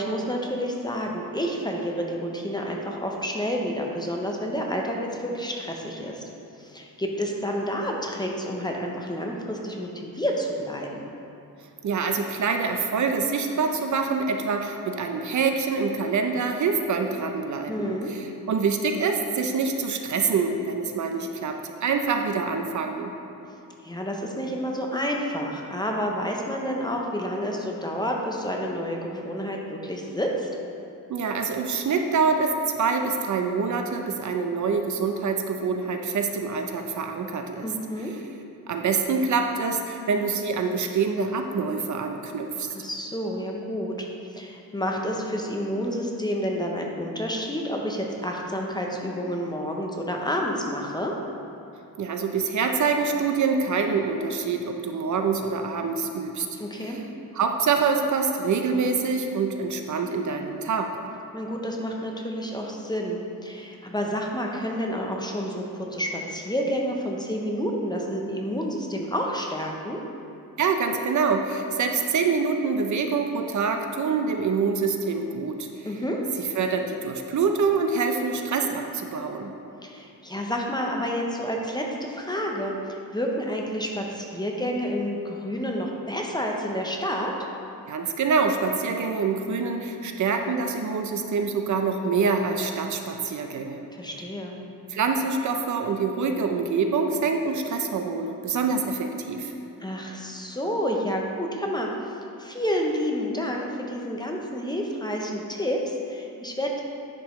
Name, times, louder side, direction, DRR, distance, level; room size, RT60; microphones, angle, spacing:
voice 1, 0.0-6.2 6.6-10.9 17.7-18.1 23.8-30.5 37.6-38.1 42.7-51.1 56.6-57.0 61.3-70.0 75.8-76.2 79.8-87.3 93.9-94.6 99.8-106.8, equal, 10° left, 0 dB, 0.6 m, -29 dB
voice 2, 11.8-23.1 31.1-37.7 38.7-42.7 52.0-56.5 56.8-57.0 57.3-60.9 70.6-75.9 76.5-79.5 87.9-93.8 94.9-99.5, right 5 dB, 55° right, 5 dB, 0.5 m, -25 dB
10.0 x 5.2 x 3.0 m, 2.7 s
wide cardioid pair, 145°, 36 cm